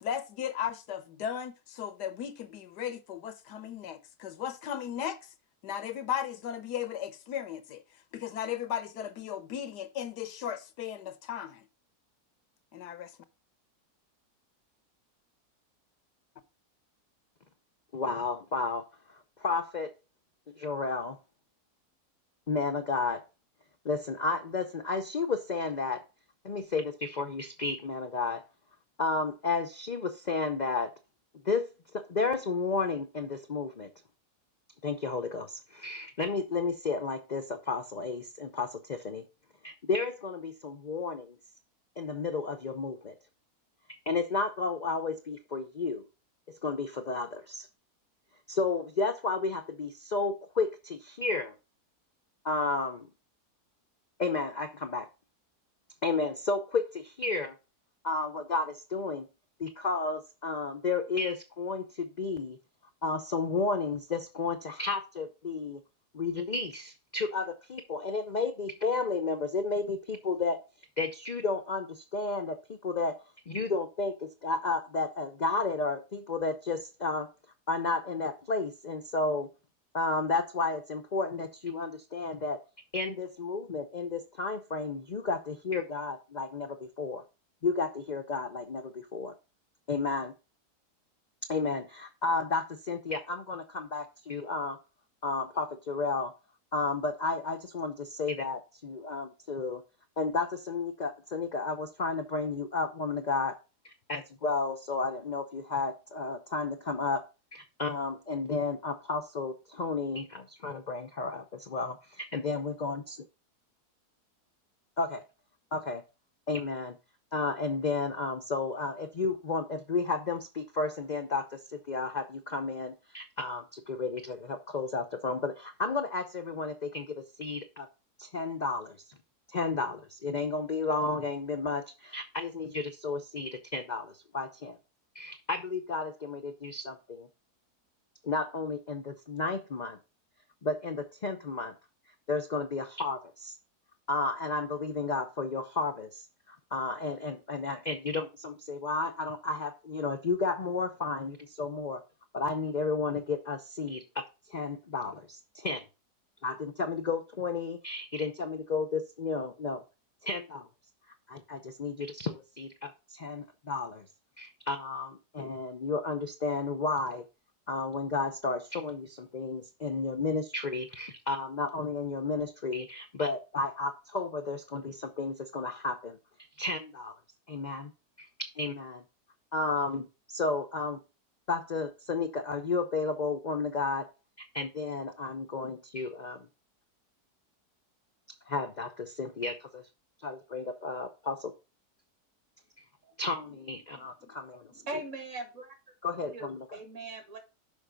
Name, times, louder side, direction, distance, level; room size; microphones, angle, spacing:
voice 1, 0.0-5.3 5.6-7.8 8.1-11.7 12.7-13.2, left 9 dB, 90° left, 1.4 m, -36 dB
voice 2, 17.9-18.8 19.4-19.9 20.5-21.2 22.5-23.2 23.8-26.0 26.4-28.4 29.0-30.9 31.4-31.7 31.9-33.9 34.8-39.2 39.6-41.4 42.0-43.1 44.1-46.0 46.6-47.7 48.5-51.5 52.4-53.1 54.2-55.1 56.0-57.5 58.0-59.3 59.6-62.6 63.0-65.8 66.1-70.6 71.0-73.2 73.5-77.3 77.7-79.5 79.9-82.6 82.9-87.2 87.6-89.3 89.9-90.3 91.5-94.8 95.2-96.3 96.7-99.8 100.2-103.6 103.8-107.2 107.5-111.9 112.3-113.2 115.0-115.2 115.7-116.0 116.5-116.9 117.3-127.9 128.2-129.0 129.5-134.8 135.1-137.3 138.2-140.0 140.6-141.7 142.3-143.5 144.1-152.0 152.3-154.0 154.5-155.8 156.4-159.8 160.2-160.7 161.3-164.1 164.4-167.2 167.7-176.2 176.6-177.2 177.5-177.9 178.2-179.0 179.5-181.0 181.5-184.1 184.5-186.5 188.5-189.8 190.2-191.5 193.2-194.7 196.0-196.7, left 4 dB, 50° left, 0.5 m, -32 dB
voice 3, 193.9-194.3 194.7-195.7 196.1-197.4, right 2 dB, 50° right, 2.2 m, -41 dB
6.4 x 5.4 x 5.0 m
omnidirectional pair, 1.7 m